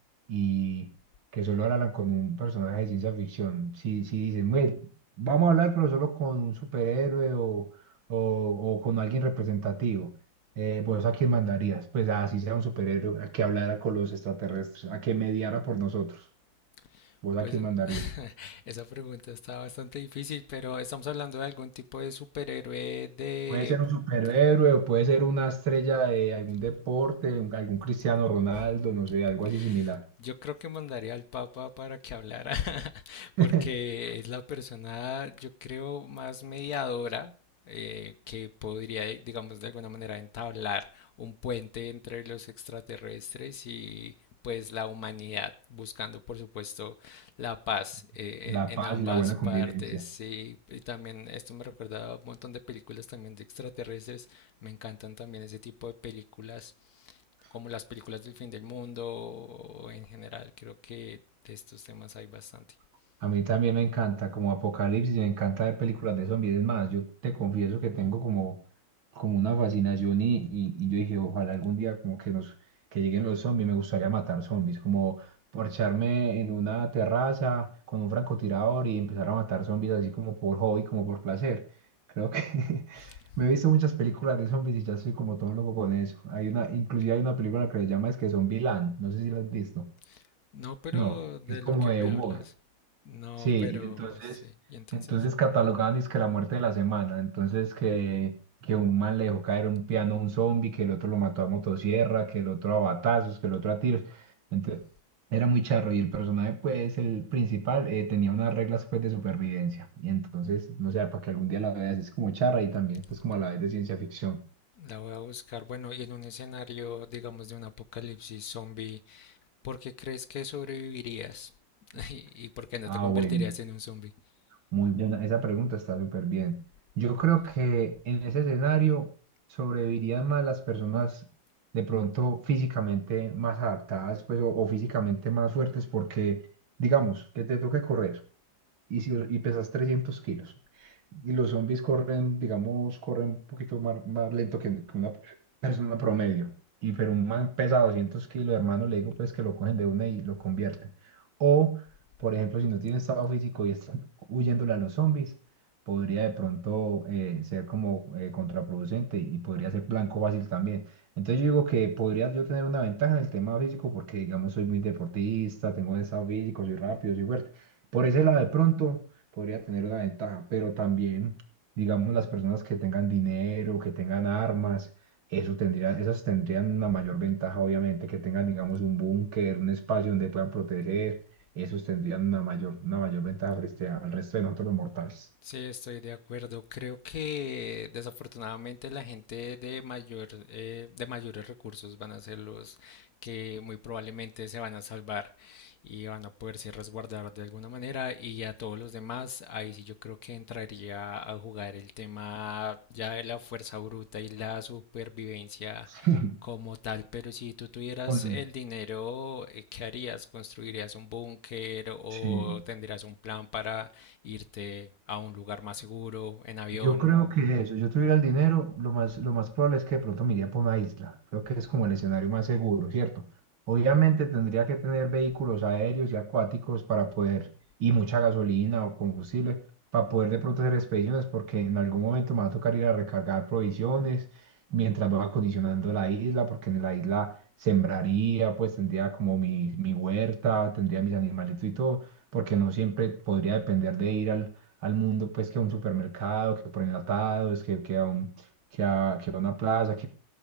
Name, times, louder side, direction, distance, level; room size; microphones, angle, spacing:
voice 1, 0.3-0.9 1.3-4.9 5.2-7.7 8.1-10.1 10.6-16.2 17.2-18.1 23.5-30.0 33.4-33.7 48.5-50.0 63.2-68.6 69.2-72.5 72.9-81.6 82.2-89.8 90.9-91.2 91.5-92.4 93.4-94.4 94.9-98.4 98.6-104.2 104.5-104.8 105.3-114.4 122.9-123.5 124.7-126.6 127.0-129.1 129.5-131.2 131.7-136.4 136.8-138.2 138.9-140.5 140.8-145.4 145.6-146.5 146.8-150.8 151.4-151.8 152.2-154.0 154.3-155.3 155.9-160.8 161.2-167.5 167.9-169.0 169.4-171.4 171.8-174.9 175.3-181.2 181.6-185.3 206.0-206.4 208.1-208.4 212.1-212.6 216.8-223.1 223.7-227.5 227.8-229.6 229.9-234.2 234.7-237.3 237.6-242.1 242.3-244.5 244.8-248.3 248.7-250.1, right 7 dB, 90° right, 2.6 m, -28 dB
voice 2, 16.9-23.8 28.5-28.7 29.4-37.3 37.7-44.1 44.4-57.2 57.5-61.2 61.4-62.6 83.0-83.4 90.0-90.2 90.5-92.5 93.0-95.2 114.8-119.4 119.6-121.5 121.9-124.1 149.1-149.2 185.4-217.1, left 8 dB, 60° left, 1.2 m, -38 dB
16.0 x 8.0 x 5.1 m
omnidirectional pair, 2.1 m